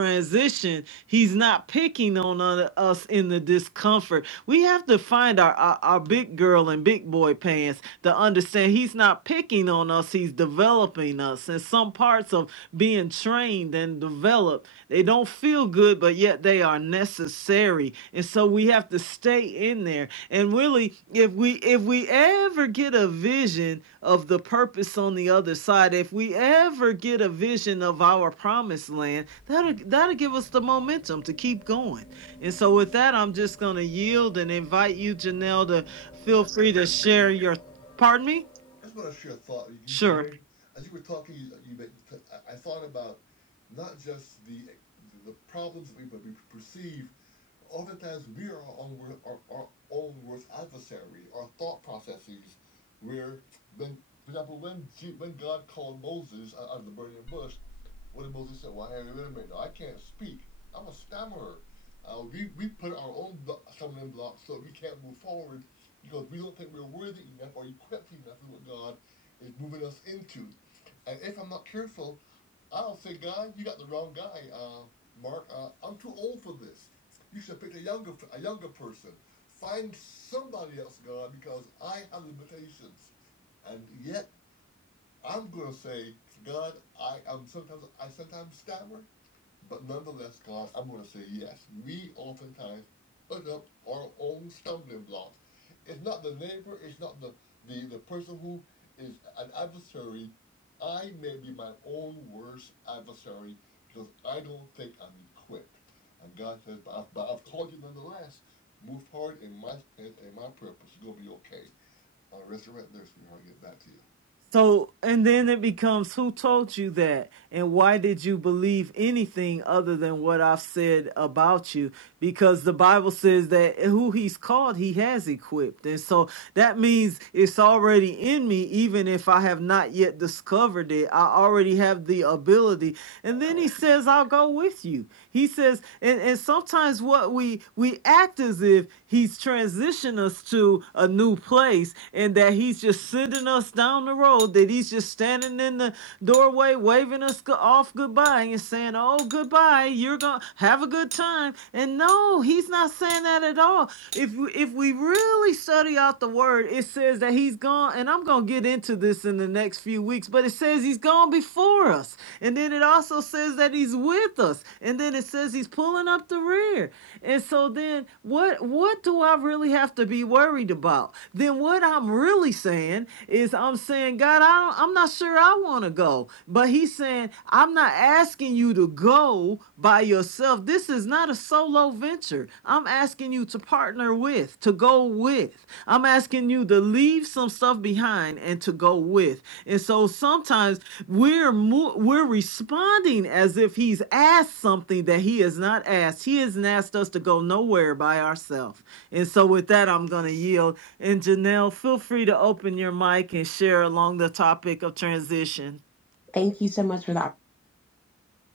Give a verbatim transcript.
transition, he's not picking on us in the discomfort. We have to find our, our, our big girl and big boy pants to understand he's not picking on us, he's developing us. And some parts of being trained and developed, they don't feel good, but yet they are necessary. And so we have to stay in there. And really, if we if we ever get a vision of the purpose on the other side, if we ever get a vision of our promised land, that'll that'll give us the momentum to keep going. And so with that, I'm just going to yield and invite you, Janelle, to feel free to share your, pardon me? I just want to share a thought. You, sure. You, as you were talking, you, you, I thought about not just the the problems that we, but we perceive. Oftentimes, we are our own, our, our own worst adversary, our thought processes, where, when, for example, when G, when God called Moses out of the burning bush, what did Moses say? Well, hey, wait a minute, I can't speak. I'm a stammerer. Uh, we, we put our own stumbling blocks so we can't move forward because we don't think we're worthy enough or equipped enough for what God is moving us into. And if I'm not careful, I'll say, God, you got the wrong guy, uh, Mark. Uh, I'm too old for this. You should pick a younger a younger person. Find somebody else, God, because I have limitations. And yet, I'm going to say, God, I am sometimes I sometimes stammer, but nonetheless, God, I'm going to say yes. We oftentimes put up our own stumbling blocks. It's not the neighbor, it's not the, the, the person who is an adversary. I may be my own worst adversary because I don't think I'm equipped. And God says, but I've, but I've called you nonetheless. Move forward in my strength and my purpose. It's going to be okay. I'll resurrect there, sweetheart. I'll get back to you. So, and then it becomes, who told you that? And why did you believe anything other than what I've said about you? Because the Bible says that who he's called, he has equipped. And so that means it's already in me, even if I have not yet discovered it. I already have the ability. And then he says, I'll go with you. He says, and, and sometimes what we, we act as if he's transitioned us to a new place and that he's just sending us down the road, that he's just standing in the doorway waving us off goodbye and saying, oh, goodbye, you're gonna have a good time. And no, he's not saying that at all. If we, if we really study out the word, it says that he's gone, and I'm gonna get into this in the next few weeks, but it says he's gone before us, and then it also says that he's with us, and then it says he's pulling up the rear. And so then what what do I really have to be worried about? Then what I'm really saying is I'm saying, God, I don't, I'm not sure I want to go. But he's saying, I'm not asking you to go by yourself. This is not a solo venture. I'm asking you to partner with, to go with. I'm asking you to leave some stuff behind and to go with. And so sometimes we're mo- we're responding as if he's asked something that he has not asked. He hasn't asked us to go nowhere by ourselves. And so with that, I'm going to yield. And Janelle, feel free to open your mic and share along the topic of transition. Thank you so much for that.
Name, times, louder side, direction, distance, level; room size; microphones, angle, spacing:
voice 1, 0.0-14.6 14.9-29.2 29.5-37.6 38.0-38.4 39.9-40.2 114.5-117.3 117.5-121.9 122.2-135.0 135.3-205.8, right 7 dB, 75° right, 0.3 m, -22 dB
sound 1, 28.8-39.6 40.8-40.9, left 1 dB, 25° left, 0.8 m, -49 dB
voice 2, 36.2-36.9 38.8-40.4 40.7-43.2 43.7-53.4 53.7-54.0 54.3-57.6 58.1-60.4 60.7-61.6 62.0-72.4 72.7-74.9 75.2-76.9 77.3-83.1 83.6-84.3 85.2-89.0 89.6-92.9 93.3-97.3 97.6-98.6 99.0-100.3 100.8-103.6 103.9-105.7 106.2-112.1 112.3-114.1 133.3-133.6, left 3 dB, 45° left, 1.3 m, -41 dB
sound 2, 57.3-62.8, equal, 70° left, 2.8 m, -49 dB
sound 3, 143.3-143.5 144.4-144.6 145.4-145.5 146.3-146.5 147.3-147.4 148.2-148.7 149.2-149.6 150.2-150.3 151.1-151.3 152.1-152.2 153.1-153.3 154.1-154.3 155.1-155.3, right 7 dB, 35° right, 0.7 m, -34 dB
voice 3, 206.3-207.3, left 1 dB, 10° left, 0.3 m, -25 dB
6.0 x 2.0 x 2.9 m
head